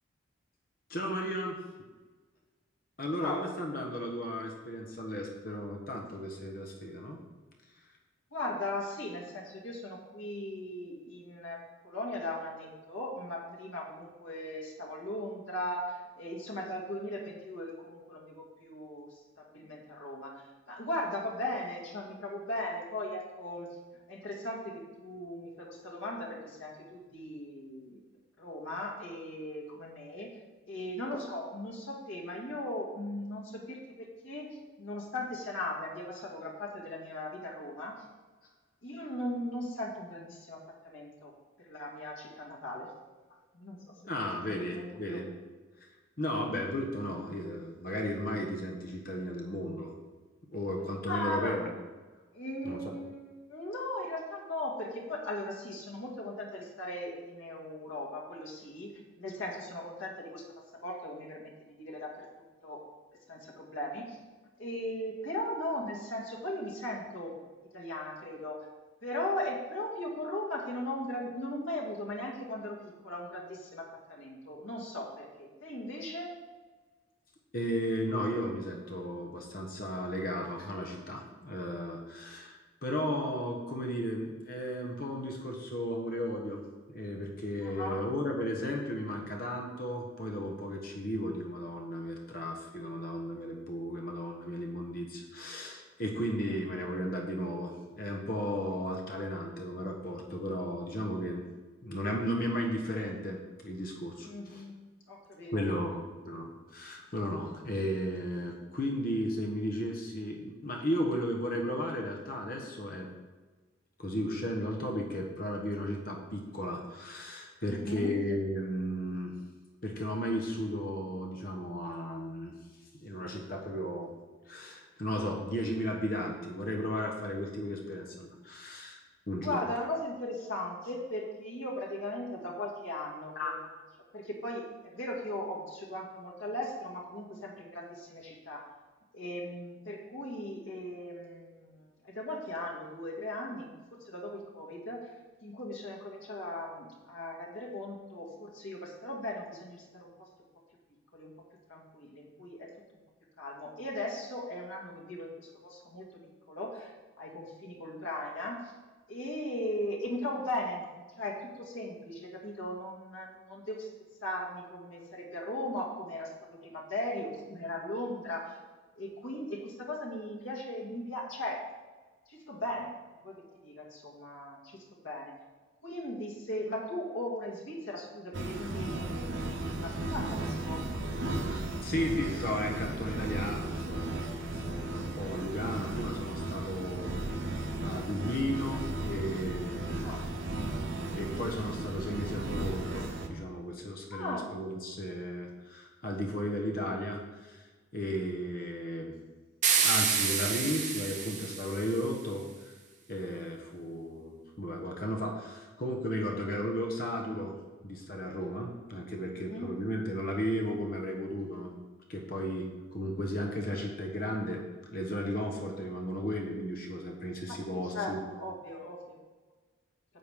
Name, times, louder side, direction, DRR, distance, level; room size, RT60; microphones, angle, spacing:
voice 1, 0.9-1.6 3.0-7.2 44.1-45.3 46.2-50.0 50.5-51.7 52.6-52.8 77.5-101.5 101.8-104.6 105.5-113.1 114.0-119.3 119.8-122.5 122.9-124.1 124.5-129.0 129.3-129.6 133.4-133.5 181.4-187.1 187.4-187.5 187.8-190.3 191.1-197.6 197.9-199.1 199.8-202.7 203.1-207.5 207.8-211.8 212.1-214.6 214.9-218.2, equal, 50° left, 1 dB, 1.2 m, -35 dB
voice 2, 8.3-19.1 19.4-20.3 20.7-23.7 24.1-28.0 28.4-30.3 30.7-37.9 38.8-40.6 40.8-41.3 41.7-42.9 43.5-43.8 44.5-45.2 51.1-51.6 52.3-58.9 59.2-60.4 60.8-62.3 62.6-62.8 63.3-64.2 64.6-67.4 67.7-68.6 69.0-76.3 87.6-88.0 96.8-96.9 104.2-104.8 105.1-105.6 117.6-118.1 129.4-133.6 134.1-138.7 139.1-143.7 144.1-145.1 145.4-150.1 151.1-151.3 151.7-152.7 153.4-156.1 156.5-158.7 159.1-160.9 161.2-163.9 164.2-166.3 166.6-168.5 169.0-171.6 172.3-172.9 173.2-173.4 173.6-175.3 175.8-180.8 190.0-190.3 194.1-194.5 209.5-209.7 217.5-219.2, left 1 dB, 90° left, -3 dB, 2.3 m, -38 dB
sound 1, 178.3-193.3, right 1 dB, 70° right, 1.1 m, -35 dB
sound 2, 199.6-202.0, right 6 dB, 40° right, 1.1 m, -28 dB
9.3 x 8.4 x 3.7 m, 1.3 s
head